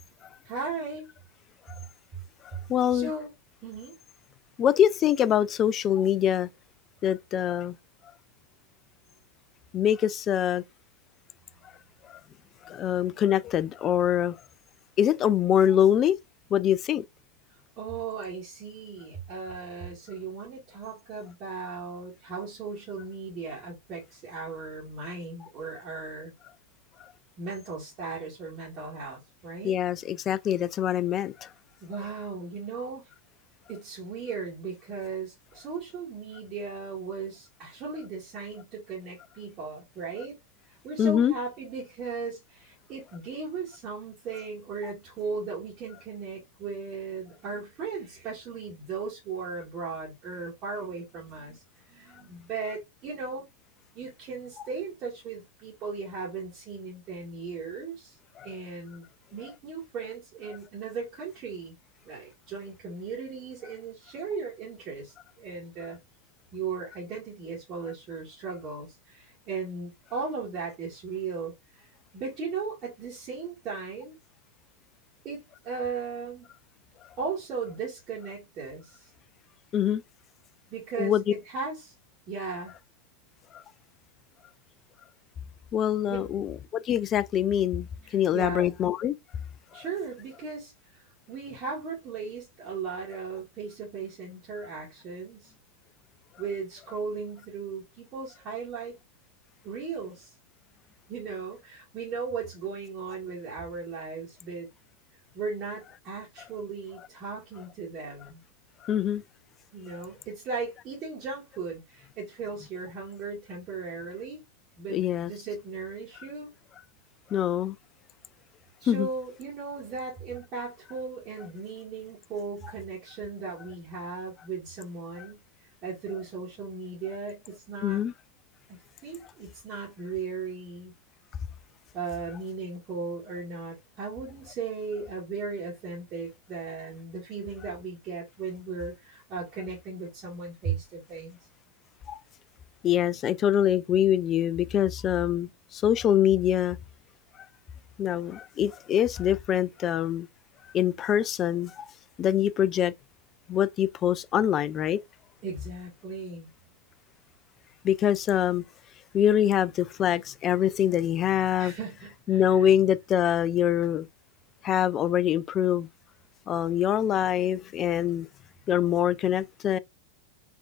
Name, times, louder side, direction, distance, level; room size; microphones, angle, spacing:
voice 1, 0.4-1.1 2.9-3.3 3.6-3.9 17.8-26.3 27.4-29.8 31.8-33.0 33.7-40.3 40.7-53.5 53.9-58.2 58.4-59.0 59.3-61.7 62.0-66.0 66.5-71.9 72.1-74.2 75.2-76.5 77.2-79.1 80.7-81.9 82.3-82.7 86.1-86.3 88.0-88.7 89.7-91.0 91.3-95.5 96.4-98.9 99.6-100.3 101.1-104.7 105.3-108.4 109.7-114.4 114.8-116.5 118.8-128.0 128.7-130.9 131.9-141.4 155.4-156.5 161.6-162.7, right 5 dB, 35° right, 2.0 m, -37 dB
voice 2, 2.7-3.1 4.6-6.5 7.0-7.8 9.7-10.6 12.1-12.2 12.6-14.4 15.0-16.2 16.5-17.0 29.6-31.5 41.0-41.3 58.4-58.5 79.7-80.0 81.0-81.3 83.5-83.6 85.7-87.9 88.1-89.2 89.7-89.8 108.8-109.2 114.9-115.3 117.3-117.8 118.9-119.1 127.8-128.1 142.1-142.2 142.8-146.8 148.0-150.3 150.7-151.9 152.2-152.9 153.5-155.0 157.8-158.6 159.1-161.7 162.3-164.1 164.6-165.9 166.5-168.3 168.7-169.8, left 10 dB, 30° left, 0.3 m, -24 dB
4.7 x 3.6 x 2.4 m
figure-of-eight pair, 90°, 0 cm